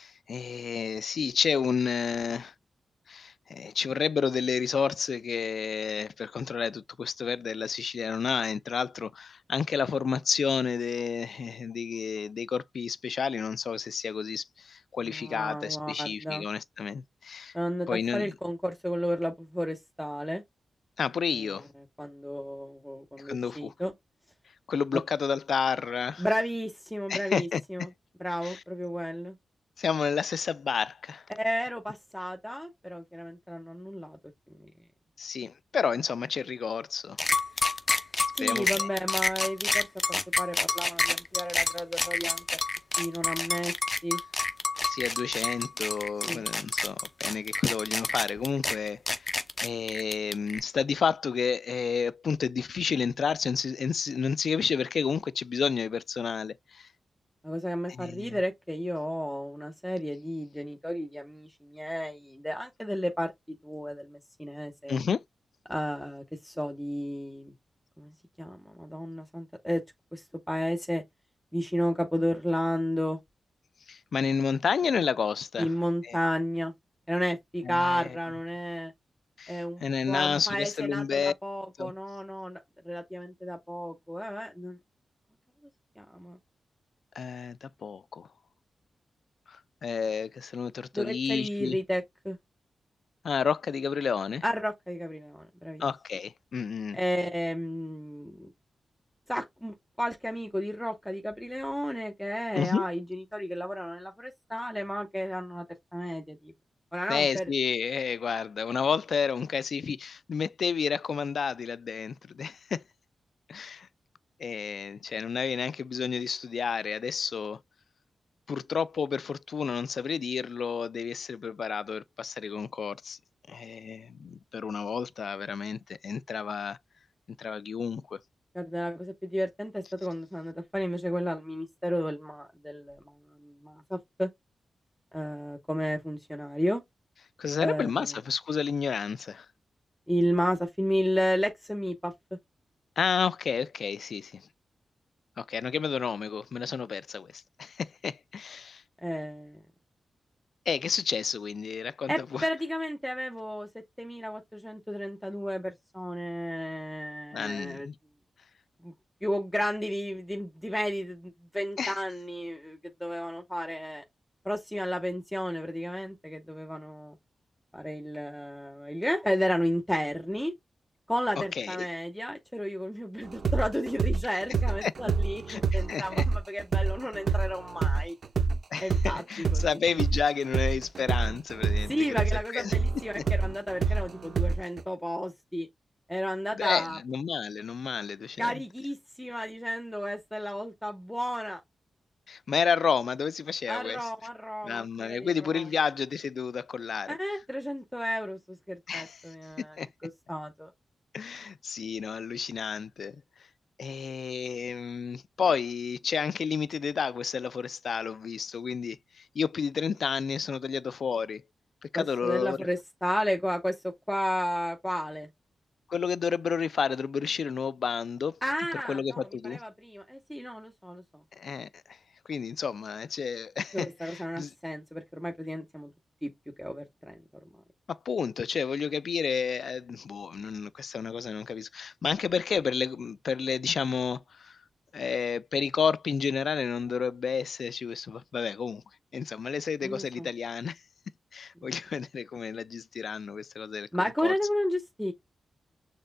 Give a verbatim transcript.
Ehm, sì, c'è un ehm, ci vorrebbero delle risorse che per controllare tutto questo verde che la Sicilia non ha e tra l'altro anche la formazione de dei dei corpi speciali non so se sia così s qualificata Ma e specifica guarda, onestamen sono andata a Poi fare il non concorso quello per la p forestale, Ah, pure io. ehm, quando quando è Quando fu? uscito. Quello Ho bloccato dal TAR. Bravissimo, bravissimo, bravo, proprio quello. Siamo nella stessa barca. Ero passata, però chiaramente l'hanno annullato e quindi Sì, però insomma c'è il ricorso. Sì, Speriamo vabbè, bene. ma il ricorso a quanto pare parlavano di ampliare la graduatoria anche a tutti i non ammessi. Sì, a duecento, poi Mh. non so bene che cosa vogliono fare. Comunque, ehm, sta di fatto che, ehm, appunto è difficile entrarci, non si e n si non si capisce perché comunque c'è bisogno di personale. La cosa che a me fa Ehm ridere è che io ho una serie di genitori di amici miei, de anche delle parti tue, del messinese, Mh-mh. uhm, che so di come si chiama? Madonna santa, ehm, c questo paese vicino Capodorlando. Ma in montagna o nella costa? In Eh montagna, e non è Ficarra, Eh non è è un E nel po' è un Naso, paese nato da poco, Castellumbetto. no, no, n relativamente da poco, eh, eh, non come cavolo si chiama? Ehm, da poco. Ehm, Castello Dove c'è Tortorici. l'Iritech. Ah, Rocca di Caprileone? A Rocca di Caprileone, bravissimo. Okay, mh-mh. Ehm, sacc mhmm, qualche amico di Rocca di Caprileone che Mh-mh. ha i genitori che lavorano nella forestale, ma che hanno la terza media tipo. Ora non Eh per sì, eh guarda, una volta era un casifi mettevi i raccomandati là dentro de Ehm, cioè non avevi neanche bisogno di studiare. Adesso, purtroppo o per fortuna, non saprei dirlo, devi essere preparato per passare i concorsi. Ehm, per una volta veramente entrava entrava chiunque. Guarda, la cosa più divertente è stato quando sono andata a fare invece quella al ministero del ma del ma MASAF, uhm, come funzionario. Cosa sarebbe il Ehm MASAF? Scusa l'ignoranza. Il MASAF, il mi l'ex MIPAF. Ah, okay, okay, sì, sì. Okay, hanno cambiato nome co me la sono persa questa. Ehm Eh, che è successo quindi? Racconta E pu praticamente avevo settemilaquattrocentotrentadue persone, An mhmm, più grandi di di di me di d vent anni, uhm, che dovevano fare prossimi alla pensione praticamente, che dovevano fare il il ed erano interni, con la terza Okay. media e c'ero io col mio bel dottorato di ricerca messa lì che pensavo: "Mamma che bello, non entrerò mai." E infatti così. Sapevi già che non avevi speranze praticamente Sì, ma che grazie a la cosa ques bellissima è che ero andata perché erano tipo duecento posti, ero Beh, andata non male, non male duecento. carichissima dicendo: "Questa è la volta buona." Ma era a Roma? Dove si faceva A questo? Roma, a Roma, Mamma mia, magari quindi pure il Roma. viaggio ti sei dovuto accollare. Eh, trecento euro sto scherzetto mi è mi è costato. Sì, no, allucinante. Ehm, poi c'è anche il limite d'età, questa della forestale ho visto, quindi io ho più di trenta anni e sono tagliato fuori. Peccato Questo lo della ora forestale qua questo qua quale? Quello che dovrebbero rifare, dovrebbe uscire un nuovo bando per quello Ah, che hai no, mi fatto tu. pareva prima. Eh sì, no, lo so, lo so. Eh, quindi insomma c'è Poi questa cosa non ha s senso, perché ormai praticamente siamo tutti più che over trenta ormai. Appunto, cioè voglio capire, ehm, boh, non questa è una cosa che non capisco. Ma anche perché per le mhmm, per le diciamo, ehm, per i corpi in generale non dovrebbe esserci questo va vabbè comunque, insomma le solite Non lo cose so. all'italiana. Voglio vedere come la gestiranno questa cosa del Ma come la concorso. devono gestì?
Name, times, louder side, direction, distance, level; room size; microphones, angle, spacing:
voice 1, 0.0-2.5 3.1-17.6 17.9-18.3 21.0-21.7 23.2-23.7 24.7-26.3 27.1-27.6 28.4-28.6 29.8-31.2 35.2-37.2 38.4-38.9 44.8-49.3 49.6-56.9 57.9-58.4 64.9-65.2 73.9-75.7 76.0-76.2 77.6-78.1 79.4-81.3 81.8-81.9 87.2-88.3 89.5-91.8 93.2-94.4 95.8-97.0 102.5-102.8 107.1-112.8 113.5-113.9 114.4-117.6 118.5-123.2 123.5-126.8 127.4-128.2 137.4-139.5 143.0-144.5 145.4-148.8 150.7-152.5 157.3-157.9 161.8-162.0 171.5-171.9 174.8-174.9 175.5-176.3 178.7-181.9 182.5-182.7 183.1-183.2 186.5-188.5 192.3-194.1 194.6-197.2 198.9-199.3 199.8-199.9 201.1-203.2 203.8-211.4 211.9-212.6 215.9-218.4 218.9-219.6 221.3-222.0 222.3-224.5 227.9-234.6 234.9-238.8 239.1-240.8 241.3-244.3, left 6 dB, 70° left, 0.4 m, -31 dB
voice 2, 15.0-16.4 17.5-20.4 21.3-21.6 22.0-23.9 26.2-27.9 28.2-29.3 31.4-34.2 34.6-34.7 38.3-42.4 43.0-43.7 44.0-44.2 46.3-46.4 57.4-63.3 63.6-65.0 65.7-67.5 68.0-69.8 70.1-71.0 71.5-73.2 75.6-76.7 77.1-78.9 79.5-84.8 86.0-86.4 90.9-92.4 94.4-95.8 96.9-98.5 99.3-105.6 105.9-106.5 106.9-107.4 128.5-133.0 133.4-134.3 135.1-136.8 137.6-138.1 140.1-142.1 149.0-149.6 152.1-153.7 154.0-157.9 158.8-158.9 159.2-164.0 164.4-167.2 167.7-170.5 171.1-175.4 175.7-178.1 178.8-179.6 181.9-185.7 186.1-187.0 188.4-191.6 193.7-195.7 197.1-199.8 200.0-200.7 211.9-215.3 218.4-221.2 223.7-225.9 226.2-226.3 226.6-227.2 239.8-240.3 241.6-241.7 243.9-245.1, equal, 5° left, 0.9 m, -32 dB
sound 1, 37.2-50.6, left 3 dB, 30° left, 0.7 m, -28 dB
sound 2, 173.3-180.2 180.5-184.8, right 4 dB, 60° right, 0.9 m, -27 dB
6.6 x 3.3 x 2.2 m
wide cardioid pair, 105°, 0 cm